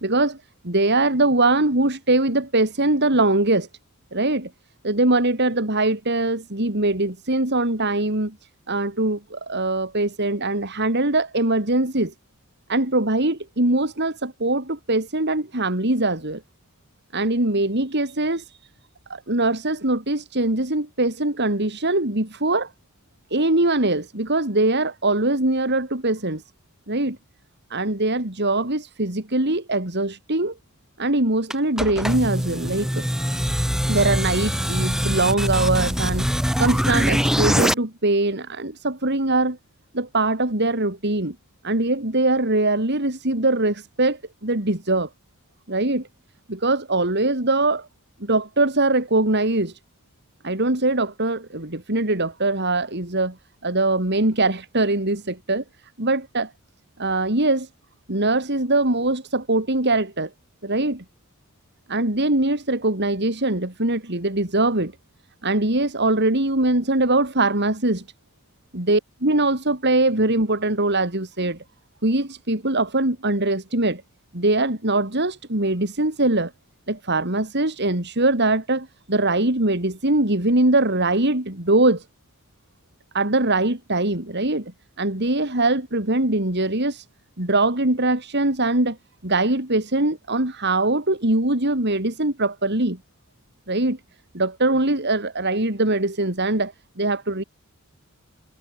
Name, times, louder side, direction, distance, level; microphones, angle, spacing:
voice 1, 0.0-0.4 0.6-3.7 4.1-4.5 4.8-8.3 8.7-12.1 12.7-16.4 17.1-18.4 19.1-22.7 23.3-26.4 26.9-27.2 27.7-30.5 31.0-33.0 33.9-36.3 36.6-39.6 39.9-41.4 41.6-45.1 45.7-46.1 46.5-47.9 48.2-49.7 50.4-53.4 53.6-55.6 56.0-56.5 57.0-57.7 58.1-60.3 60.6-61.0 61.9-64.9 65.4-68.0 68.7-71.6 72.0-74.0 74.3-76.5 76.9-82.0 83.1-84.7 85.0-87.0 87.4-89.0 89.2-93.0 93.7-94.0 94.3-96.7 97.0-97.4, right 2 dB, 50° right, 4.0 m, -22 dB
sound 1, 31.5-37.7, equal, ahead, 3.6 m, -23 dB
head